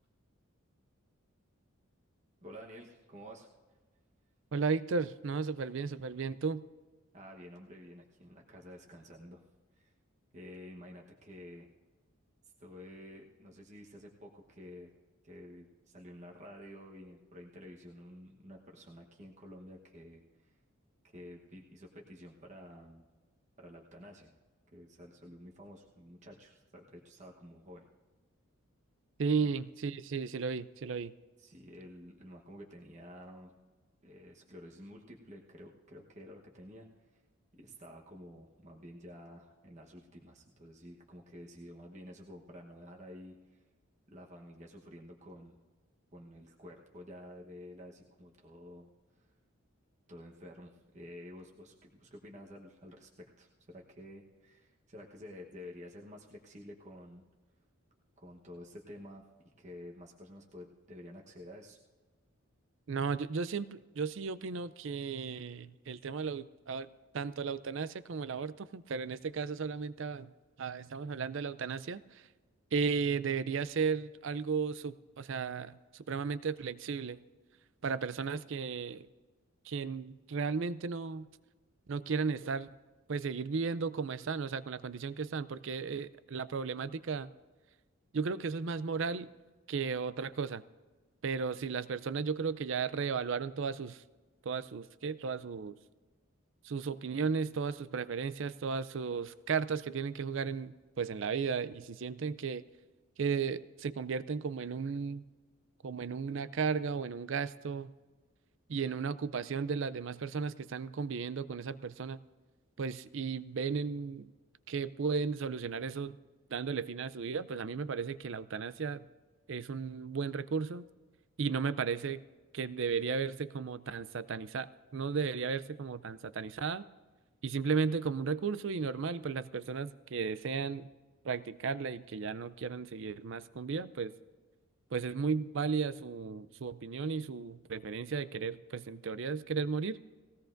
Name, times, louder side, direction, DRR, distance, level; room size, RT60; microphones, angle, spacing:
voice 1, 2.4-3.5 7.1-9.4 9.8-9.9 10.3-11.7 12.6-14.9 15.2-20.6 21.0-23.1 23.6-24.3 24.7-27.9 29.4-29.5 31.4-33.5 34.0-36.9 37.1-37.2 37.5-43.6 44.1-45.6 46.1-48.9 49.2-49.3 50.1-57.2 58.2-59.3 59.6-61.8, left 1 dB, 30° right, -1 dB, 1.1 m, -51 dB
voice 2, 4.5-6.6 29.2-31.1 62.9-70.3 70.6-72.0 72.7-77.2 77.8-79.1 79.7-81.3 81.9-82.7 83.1-87.3 88.1-89.3 89.7-90.6 91.2-94.0 94.5-95.8 96.6-102.6 103.2-105.2 105.8-107.9 108.7-112.2 112.8-114.3 114.7-116.2 116.5-119.1 119.5-120.9 121.4-122.2 122.5-126.8 127.4-130.9 131.2-134.1 134.9-140.0, right 5 dB, 60° right, 16 dB, 0.4 m, -35 dB
19.5 x 16.5 x 2.6 m, 1.3 s
head